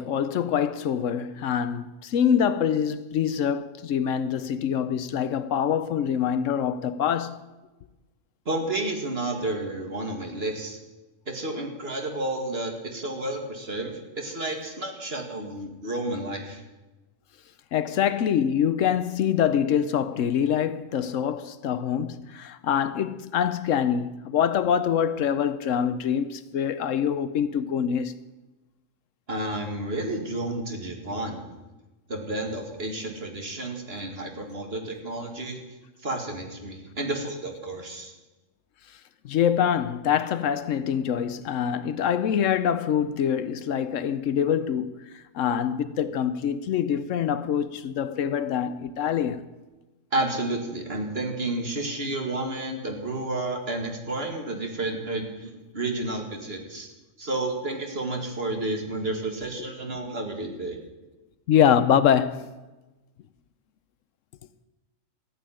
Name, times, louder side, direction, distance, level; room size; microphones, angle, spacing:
voice 1, 0.0-7.5 17.7-28.1 39.2-49.5 61.5-62.6, left 8 dB, 75° left, 1.0 m, -25 dB
voice 2, 8.5-10.8 11.3-16.6 29.3-31.4 32.1-35.6 36.0-38.1 50.1-56.9 57.2-60.8, right 2 dB, 50° right, 2.3 m, -31 dB
14.0 x 8.6 x 9.8 m
omnidirectional pair, 1.4 m